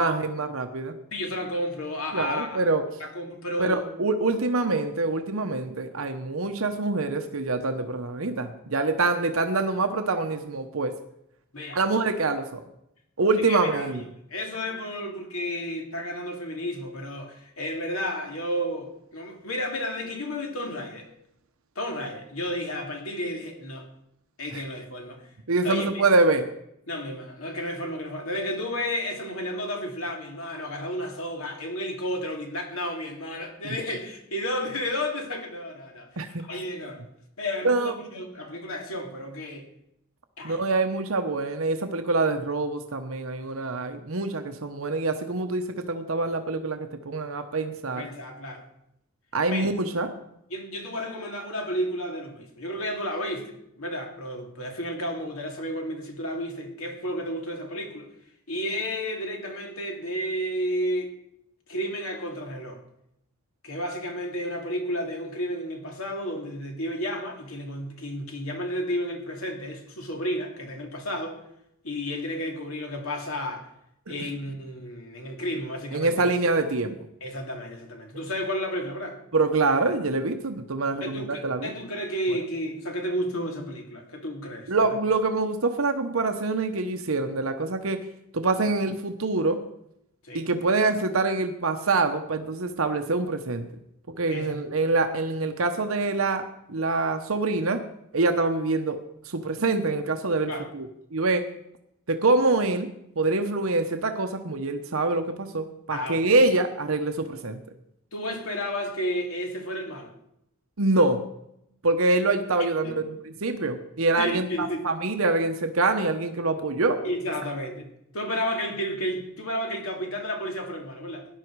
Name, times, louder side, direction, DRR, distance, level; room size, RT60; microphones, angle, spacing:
voice 1, 0.0-1.0 2.1-2.8 3.6-11.0 11.7-12.6 13.2-14.0 24.5-24.6 25.5-26.5 33.6-33.8 36.2-36.4 37.6-37.9 40.4-48.1 49.3-50.1 75.9-77.0 79.3-81.7 84.7-88.0 88.3-89.6 90.3-93.7 94.2-99.0 99.2-100.9 101.1-101.5 102.1-102.9 103.2-107.6 110.8-111.2 111.8-117.0, right 3 dB, 70° right, 6 dB, 1.0 m, -25 dB
voice 2, 1.1-2.7 3.0-3.9 11.5-11.8 13.5-14.0 14.3-21.1 21.8-23.9 24.4-25.2 25.6-26.0 26.9-37.0 37.4-39.7 40.4-40.6 47.9-48.6 49.5-49.7 50.5-58.1 58.5-61.1 61.7-62.8 63.6-71.4 71.8-73.7 74.1-76.2 77.2-79.2 81.0-84.7 90.2-90.5 94.3-94.7 100.5-100.7 105.9-106.2 108.1-110.1 112.8-113.0 114.2-114.9 117.0-121.3, equal, 75° left, 2 dB, 2.7 m, -32 dB
17.5 x 11.0 x 4.7 m, 0.78 s
head